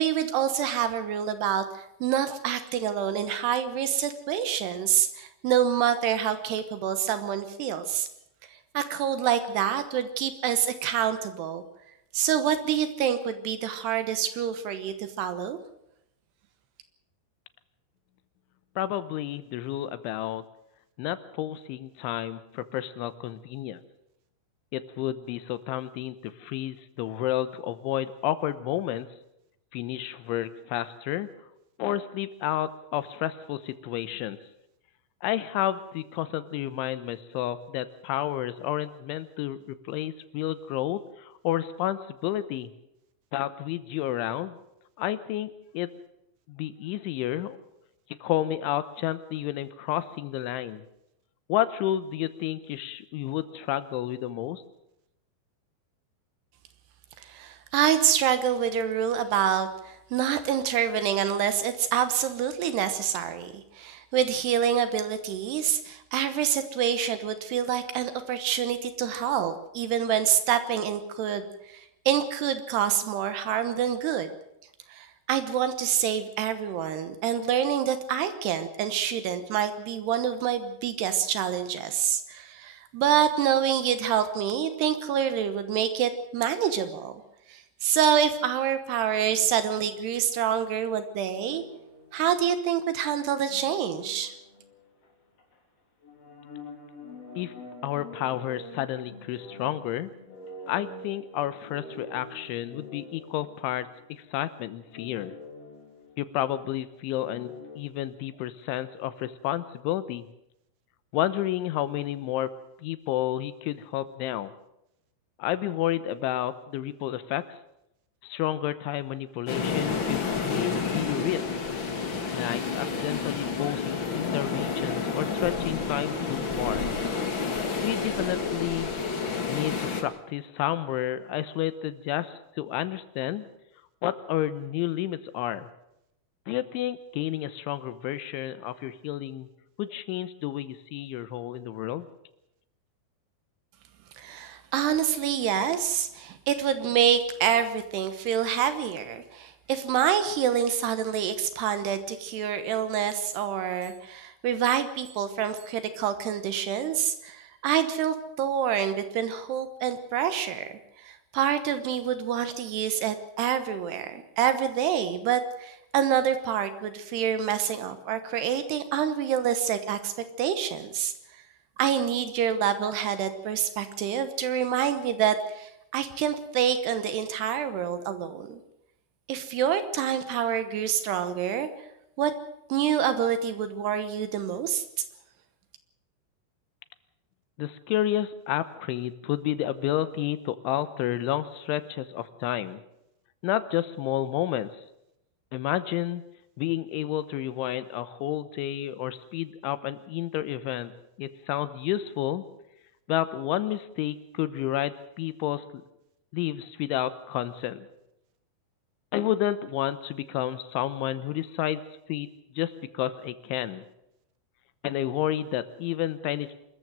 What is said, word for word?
We would also have a rule about not acting alone in high risk situations, no matter how capable someone feels. A code like that would keep us accountable. So, what do you think would be the hardest rule for you to follow? Probably the rule about not posting time for personal convenience. It would be so tempting to freeze the world to avoid awkward moments, finish work faster, or slip out of stressful situations. I have to constantly remind myself that powers aren't meant to replace real growth or responsibility. But with you around, I think it'd be easier. You call me out gently when I'm crossing the line. What rule do you think you, sh- you would struggle with the most? I'd struggle with a rule about not intervening unless it's absolutely necessary. With healing abilities, every situation would feel like an opportunity to help, even when stepping in could in could cause more harm than good. I'd want to save everyone, and learning that I can't and shouldn't might be one of my biggest challenges. But knowing you'd help me think clearly would make it manageable. So, if our powers suddenly grew stronger one day, how do you think we'd handle the change? If our powers suddenly grew stronger, I think our first reaction would be equal parts excitement and fear. You probably feel an even deeper sense of responsibility, wondering how many more people you could help now. I'd be worried about the ripple effects. Stronger time manipulation could mean bigger risks, like accidentally posting sister regions or stretching time too far. We definitely need to practice somewhere isolated just to understand what our new limits are. Do you think gaining a stronger version of your healing would change the way you see your role in the world? Honestly, yes. It would make everything feel heavier. If my healing suddenly expanded to cure illness or revive people from critical conditions, I'd feel torn between hope and pressure. Part of me would want to use it everywhere, every day, but another part would fear messing up or creating unrealistic expectations. I need your level headed perspective to remind me that I can't take on the entire world alone. If your time power grew stronger, what new ability would worry you the most? The scariest upgrade would be the ability to alter long stretches of time, not just small moments. Imagine being able to rewind a whole day or speed up an inter event. It sounds useful, but one mistake could rewrite people's lives without consent. I wouldn't want to become someone who decides fate just because I can. And I worry that even tiny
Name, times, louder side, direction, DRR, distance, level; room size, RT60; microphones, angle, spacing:
voice 1, 0.0-8.1 8.7-11.6 12.1-15.6 57.2-74.3 74.9-87.1 87.5-91.6 92.1-94.4 144.2-170.1 170.4-171.1 171.8-178.6 179.3-181.7 182.2-182.3 182.7-184.8, right 9 dB, 70° right, 11 dB, 3.0 m, -27 dB
voice 2, 18.8-20.4 21.0-23.8 24.7-29.1 29.7-31.3 31.8-34.4 35.2-42.7 43.3-44.6 45.0-45.9 46.5-47.6 48.2-50.8 51.5-54.6 97.4-97.5 97.8-100.1 100.7-105.3 106.2-110.3 111.1-112.5 112.8-114.5 115.4-117.4 118.2-121.5 122.3-126.9 127.8-128.9 129.5-133.5 134.0-135.7 136.5-139.5 139.8-142.1 187.6-192.8 193.4-194.7 195.5-196.2 196.6-200.9 201.2-202.4 203.1-205.8 206.3-207.9 209.1-211.8 212.1-212.3 212.5-213.8 214.8-216.5, left 13 dB, 85° left, 14 dB, 3.4 m, -30 dB
sound 1, 89.3-90.2 91.3-92.6 93.3-95.1 95.4-95.5 96.0-104.5 104.8-106.5 107.2-107.8, left 2 dB, 35° left, 4.8 m, -46 dB
sound 2, 119.5-130.0, left 5 dB, 55° left, 1.3 m, -30 dB
25.0 x 14.0 x 7.7 m, 0.82 s
omnidirectional pair, 5.4 m